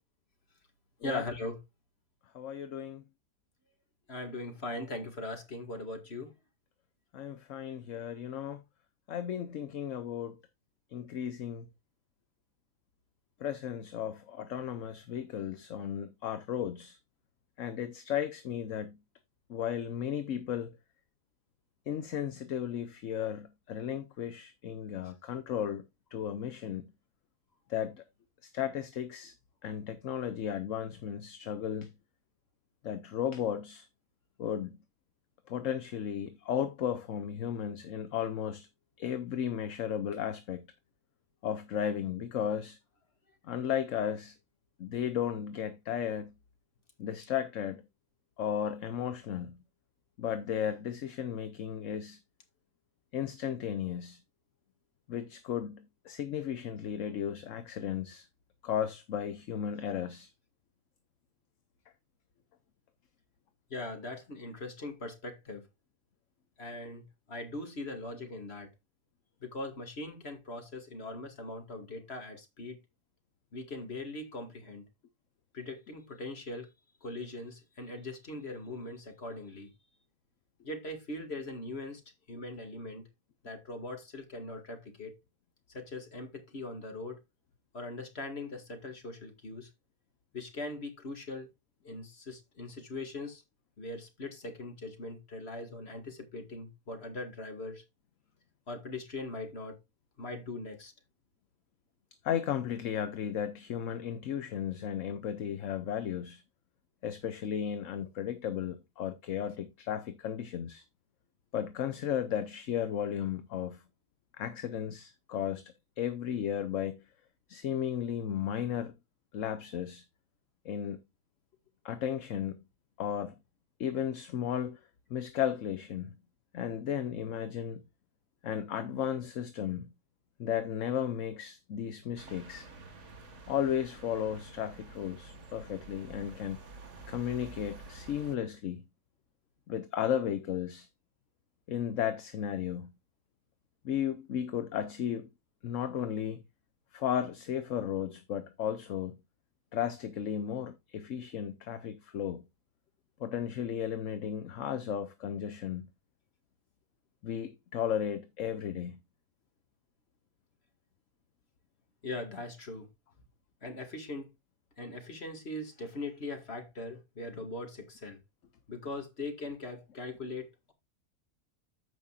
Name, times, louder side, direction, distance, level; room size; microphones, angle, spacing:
voice 1, 1.0-1.6 4.1-6.3 63.7-65.7 66.6-68.7 69.4-72.8 73.5-74.8 75.5-76.7 77.0-79.7 80.6-82.0 82.3-83.0 83.4-85.2 85.7-87.2 87.7-89.7 90.3-91.5 91.8-93.4 93.8-97.8 98.7-99.8 100.2-100.9 162.0-162.9 163.6-164.3 164.8-168.2 168.7-170.7, left 2 dB, 40° left, 2.2 m, -40 dB
voice 2, 2.3-3.0 7.1-8.6 9.1-10.4 10.9-11.7 13.4-17.0 17.6-19.0 19.5-20.8 21.9-25.8 26.1-26.9 27.7-28.0 28.4-29.3 29.6-31.9 32.8-33.9 34.4-34.8 35.5-38.7 39.0-40.7 41.4-42.8 43.4-44.4 44.8-46.3 47.0-47.8 48.4-49.6 50.2-52.2 53.1-54.2 55.1-58.3 58.6-60.3 102.2-106.4 107.0-110.8 111.5-113.8 114.4-117.0 117.5-118.9 119.3-120.0 120.6-121.0 121.8-122.6 123.0-123.4 123.8-124.8 125.1-126.1 126.5-127.8 128.4-129.9 130.4-132.7 133.5-136.6 137.1-138.8 139.7-140.9 141.7-142.9 143.8-145.3 145.6-146.4 146.9-149.2 149.7-152.4 153.2-155.9 157.2-159.0, left 9 dB, 60° left, 1.1 m, -34 dB
sound 1, 132.2-138.4, right 3 dB, 50° right, 1.9 m, -49 dB
14.5 x 5.4 x 2.4 m
omnidirectional pair, 1.6 m